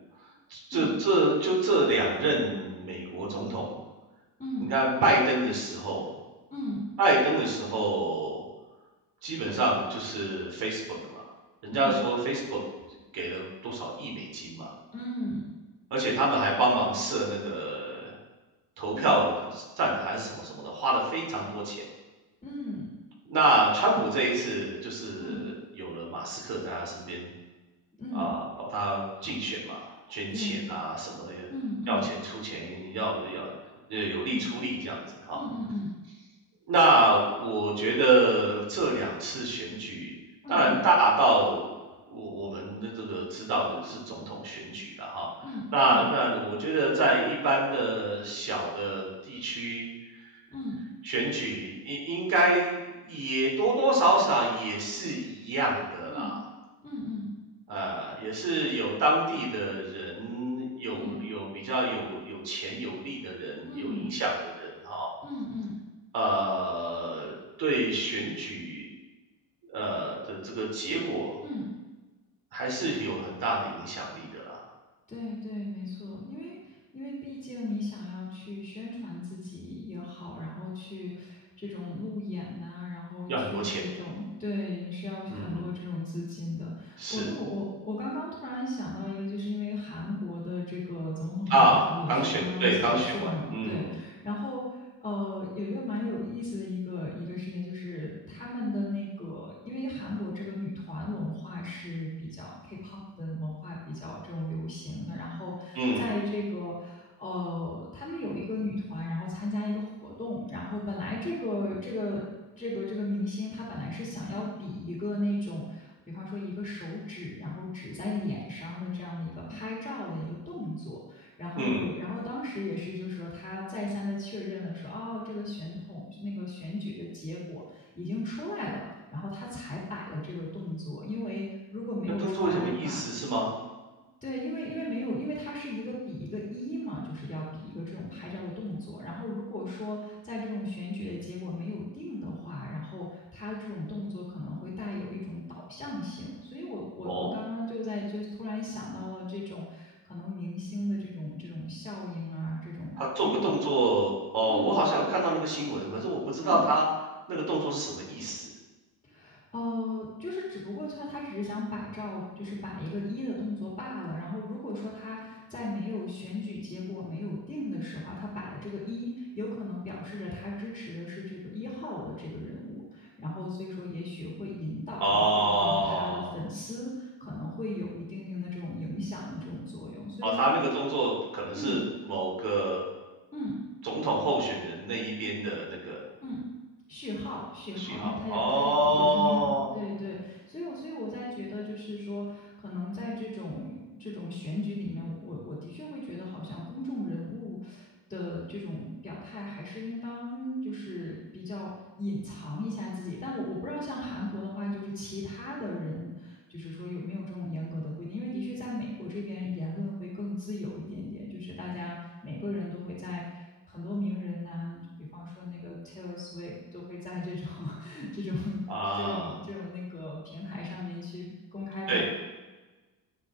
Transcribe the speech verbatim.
这这就这两任美国总统，你嗯。看拜登的时候，嗯。拜登的时候基本上就是 Facebook 嘛，人家嗯。说 Facebook 给了多少亿美金嘛。嗯。而且他们还帮忙设那个投票站台什么什么的，花了非常多钱。嗯。那川普这一次就嗯。是有了马斯克在他身边，嗯。啊，帮他竞选嘛，捐钱嗯。啊什么的，嗯嗯。要钱出钱，要要有力出力这样子哈。嗯嗯嗯。那我觉得这两次选举，当然嗯。大到我我们的这个知道的是总统选举了哈。嗯嗯。那那我觉得在一般的小的地区嗯。选举应应该也多多少少也是一样的嗯，啦。嗯嗯。呃，也是有当地的人，有嗯。有比较有有钱有力的人，有影嗯。响的人哈。嗯嗯。呃，对选举，呃，的这个结果嗯。还是有很大的影响力的啦。对对，没错。因为因为毕竟你想要去宣传自己也好，然后去这种路演呐，然后要很多去这钱。种对，你是要很多嗯。这种资金的。我是。我我刚刚突然想到一个，就是因为韩国的这个总统选举啊，也是刚刚选对，刚选完，结束了嘛，对。嗯。然后，呃，有一个蛮有意思的一个一个事情，就是他们的那个因为韩国这个女团文化是比较 K-pop 的文化比较这种流行的，然后嗯。在这个呃，他们有一个女团，然后参加一个活动，然后本来这个这个这个这个明星她本来是想要比一个那种比方说一个手指，然后指在脸上的这样的一个拍照的一个动作。然后嗯。然后当时也是就是说她再三地确认了说，哦，这个选统那个选举的结果已经出来了，然后她才摆了这个动作。因为如果没那有出动作有什么意来的话思是吗？对，因为因为没有因为它是一个比一个一嘛，就是要比一个这种拍照的动作。然后如果说在这种选举的结果没有定的话，然后她这种动作可能会带有一种导向性。所以我我我哦。刚刚就在就突然想到了这种可能明星的这种这种效应啊，这种他做个动作，哦，我好嗯。像有看到那个新闻，可是我不知道嗯。他那个动作是什么意思。呃，就是只不过他他只是想摆照，就是摆一个一的动作罢了。然后如果说他在没有选举结果没有定的时候，他摆了这个一，有可能表示着他支持的是这个一号的这个人物。然后所以说也许会引导着可能他的哦。粉丝可能会有一定定的这种影响的这种作用。所以哦，他说那个动作可能是嗯。某个嗯。总统候选人那一边的那个嗯，序号序号，因为序号，他要他要比个一嘛。哦。对对，所以我所以我在觉得就是说，可能在这种这种选举里面，我我的确会觉得好像公众人物的这种表态还是应当就是比较隐藏一下自己。但我我不知道像韩国的话，就是其他的人，就是说有没有这种严格的规定。因为的确在美国这边言论会更自由一点点，就是大家每个人都会在很多名人呐，就比方说那个 Taylor Swift 都会在这种这种这种啊。这种那个平台上面去公开表对。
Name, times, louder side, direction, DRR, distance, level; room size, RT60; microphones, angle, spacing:
voice 1, 0.5-3.7 4.6-6.1 7.0-8.4 9.2-11.0 11.6-12.6 13.1-14.7 15.9-18.2 18.8-21.7 23.3-27.3 28.1-31.5 31.9-33.5 33.9-35.4 36.7-40.2 40.5-41.7 42.1-45.3 45.7-49.9 51.0-56.3 57.7-65.2 66.1-68.9 69.7-71.4 72.5-74.6 83.3-83.8 85.3-85.6 87.0-87.3 91.5-93.9 105.7-106.0 121.5-121.8 132.2-133.5 147.0-147.3 153.0-156.8 157.3-158.5 175.0-176.3 180.2-182.8 183.8-186.0 187.8-189.7 218.7-219.3 221.9-222.0, right 2 dB, 75° right, -2 dB, 2.8 m, -27 dB
voice 2, 14.9-15.5 18.9-19.1 22.4-22.9 25.2-25.4 28.0-28.3 30.3-30.7 31.5-32.1 34.2-34.5 35.3-35.9 40.4-40.8 45.4-46.0 50.5-50.8 56.1-56.4 56.8-57.3 60.9-61.2 63.6-64.2 65.2-65.7 71.4-71.7 75.1-112.2 112.6-131.4 131.7-133.0 134.2-153.0 153.2-153.5 154.5-154.8 156.4-156.6 159.0-180.5 181.5-181.9 183.3-183.6 186.2-186.4 186.9-201.7 202.0-218.6 218.9-222.0, left 1 dB, 20° left, -5 dB, 2.3 m, -36 dB
12.5 x 5.1 x 3.6 m, 1.2 s
cardioid pair, 120°, 39 cm